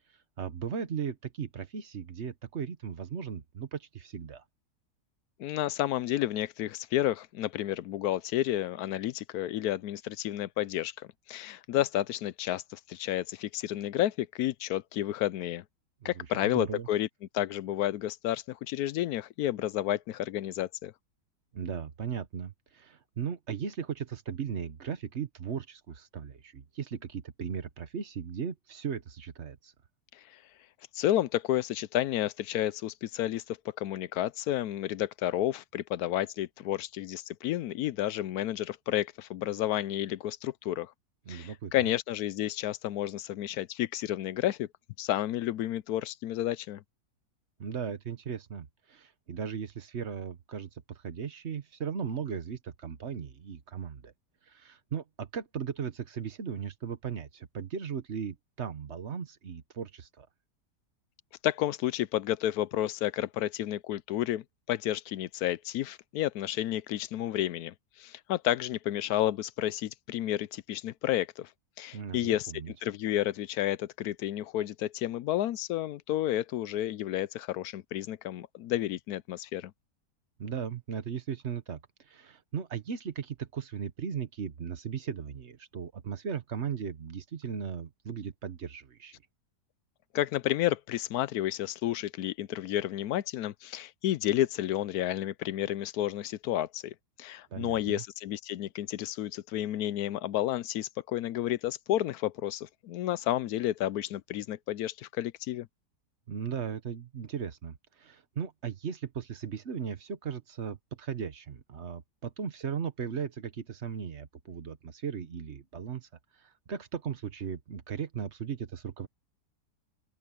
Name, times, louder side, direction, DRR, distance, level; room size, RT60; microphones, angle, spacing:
voice 1, 0.4-4.4 16.0-16.9 21.5-29.7 41.3-41.9 47.6-54.1 54.5-60.3 71.9-72.7 80.4-89.2 97.5-98.0 106.3-116.1 116.4-119.1, right 7 dB, 45° right, 1.3 m, -37 dB
voice 2, 5.4-15.6 16.0-17.1 17.3-20.9 30.1-30.2 30.9-40.9 41.3-44.7 45.0-46.8 61.4-71.5 71.8-79.7 90.1-105.7, left 13 dB, 70° left, 1.0 m, -31 dB
open air
omnidirectional pair, 1.8 m